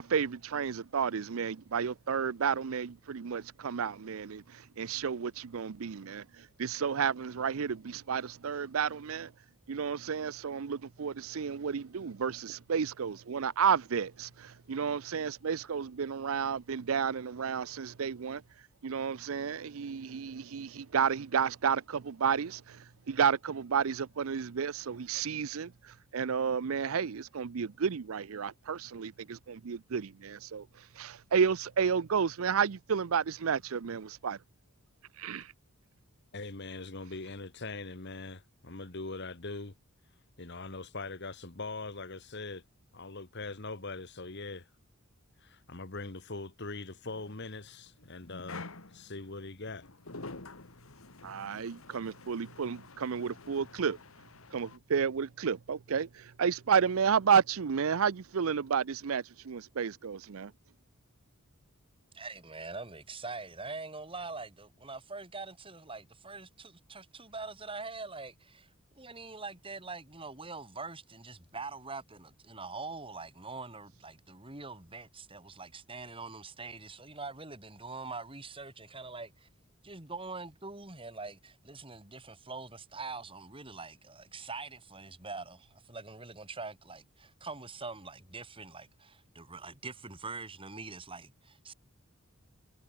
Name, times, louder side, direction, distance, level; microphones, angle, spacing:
voice 1, 0.0-9.3 9.7-18.4 18.8-34.4 35.2-35.5 51.2-54.0 54.5-60.5, right 6 dB, 75° right, 0.5 m, -31 dB
voice 2, 36.3-39.7 40.4-42.6 42.9-44.7 45.4-49.8, left 3 dB, 55° left, 1.9 m, -41 dB
sound 1, 47.0-54.8, left 3 dB, 75° left, 2.2 m, -49 dB
voice 3, 62.1-68.7 68.9-79.5 79.8-91.7, right 3 dB, 25° right, 4.3 m, -43 dB
head